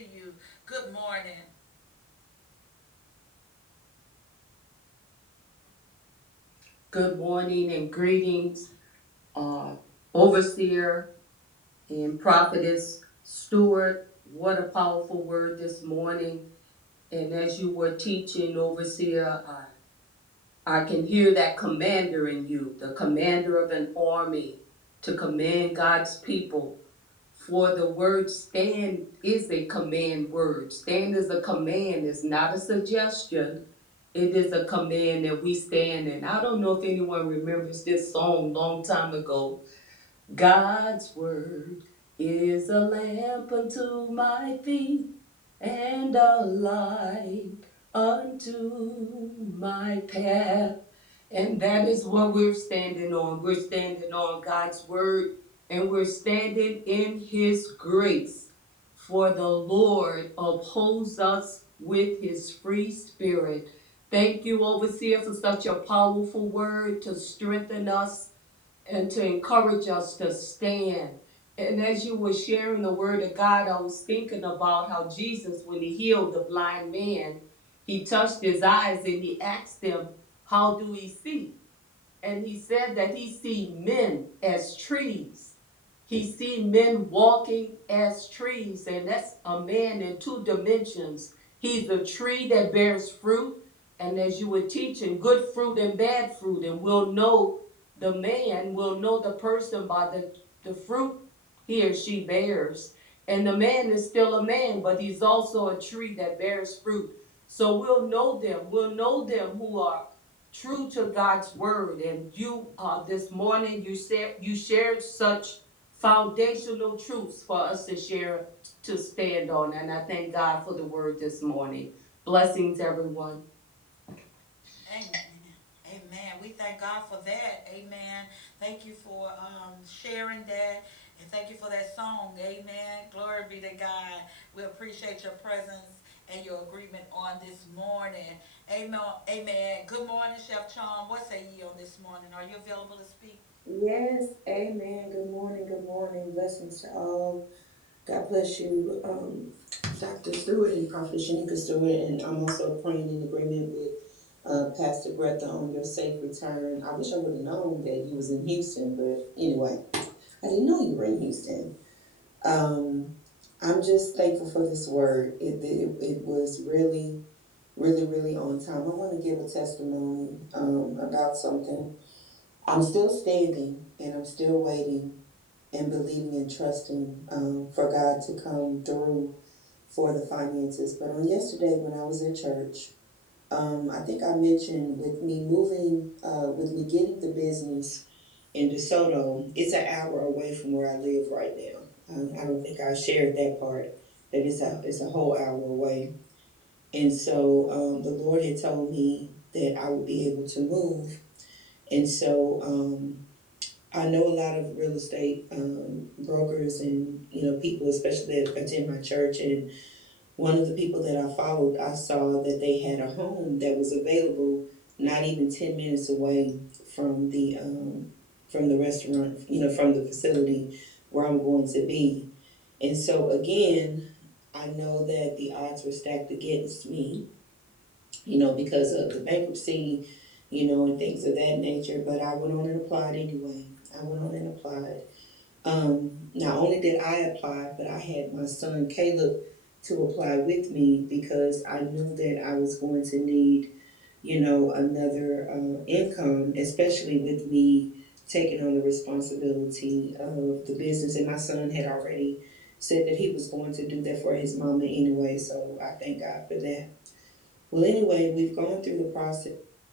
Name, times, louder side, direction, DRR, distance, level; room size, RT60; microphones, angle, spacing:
voice 1, 0.0-1.5 124.9-125.6 125.8-143.4, left 1 dB, 65° left, 3 dB, 0.5 m, -36 dB
voice 2, 6.9-8.6 9.3-9.7 10.1-11.0 11.9-12.9 13.2-13.9 14.3-16.4 17.1-19.7 20.7-24.5 25.0-26.7 27.4-33.6 34.1-39.8 40.3-41.8 42.2-45.0 45.6-47.5 47.9-50.7 51.3-55.2 55.7-58.2 59.0-61.4 61.8-63.6 64.1-68.2 68.9-71.1 71.6-77.4 77.9-80.1 80.5-81.5 82.2-85.3 86.1-91.2 91.6-93.5 94.0-97.5 98.0-100.2 100.6-101.1 101.7-102.9 103.3-107.0 107.5-110.0 110.5-115.5 116.0-118.4 118.8-121.8 122.3-123.4 124.7-124.9, equal, 5° left, -6 dB, 1.0 m, -26 dB
voice 3, 143.7-147.4 148.1-149.5 149.9-153.9 154.4-160.0 160.4-161.7 162.4-163.1 163.6-167.2 167.8-172.3 172.6-175.1 175.7-179.3 179.9-182.9 183.5-188.0 188.5-193.8 194.3-196.1 196.9-201.2 201.5-203.2 203.9-210.0 210.4-214.6 215.0-216.6 216.9-218.0 218.5-222.2 222.8-224.0 224.5-227.2 228.3-230.3 230.5-235.2 235.6-239.3 239.8-243.6 244.2-247.9 248.3-252.3 252.8-256.8 257.7-259.5, right 1 dB, 35° right, -2 dB, 0.8 m, -27 dB
2.6 x 2.1 x 3.2 m, 0.42 s
head